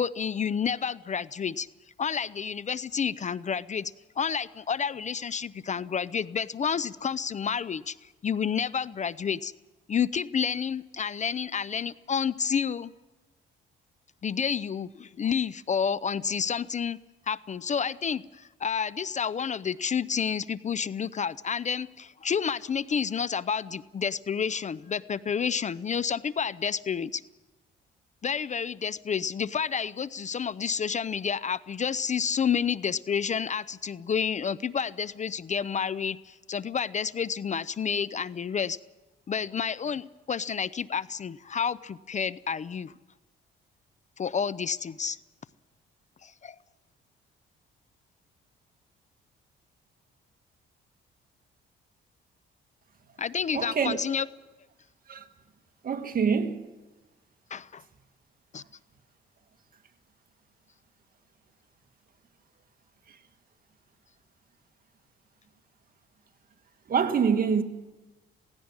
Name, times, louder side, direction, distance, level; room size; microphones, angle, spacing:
voice 1, 0.0-1.7 2.0-8.0 8.2-9.5 9.9-12.9 14.2-17.0 17.3-27.2 28.2-38.8 39.3-42.9 44.2-45.2 46.2-46.6 53.2-54.3 57.5-57.8 58.5-58.6, left 7 dB, 35° left, 0.5 m, -30 dB
voice 2, 53.5-54.0 55.1-55.2 55.8-56.7 66.9-67.6, right 6 dB, 45° right, 1.8 m, -25 dB
17.0 x 17.0 x 9.6 m
cardioid pair, 90°, 20 cm